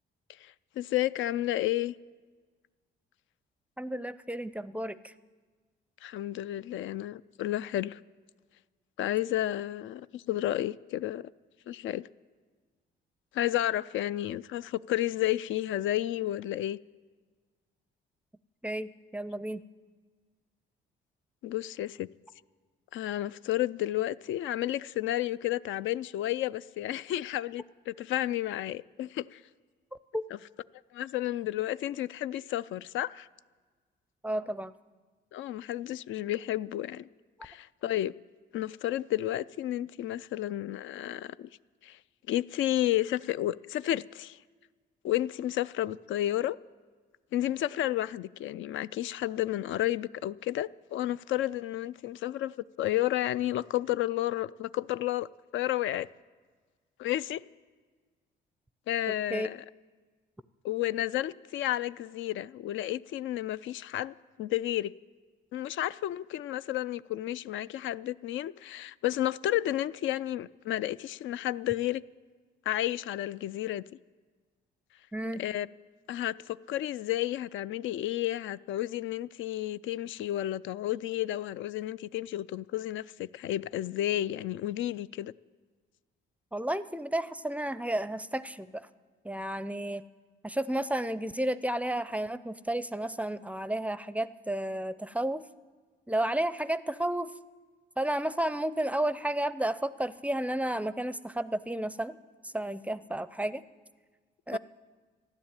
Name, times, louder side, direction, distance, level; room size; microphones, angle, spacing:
voice 1, 0.4-2.0 6.0-8.0 9.0-11.2 11.7-12.1 13.3-16.8 21.4-22.1 22.9-29.4 30.9-33.3 35.3-37.1 37.4-38.1 38.5-41.5 41.8-42.0 42.3-44.4 45.0-46.6 47.3-55.3 55.5-56.1 57.0-57.4 58.9-59.6 60.6-64.9 65.5-72.0 72.7-73.8 75.4-75.7 76.1-85.3 104.5-104.6, left 14 dB, 75° left, 0.4 m, -31 dB
voice 2, 3.8-5.1 18.6-19.6 30.1-30.2 34.2-34.7 59.3-59.5 75.1-75.4 86.5-88.9 89.2-90.0 90.4-95.5 96.1-97.3 98.0-102.2 102.4-103.6 104.5-104.6, right 1 dB, 5° right, 0.5 m, -32 dB
13.0 x 11.5 x 8.9 m
cardioid pair, 90°, 20 cm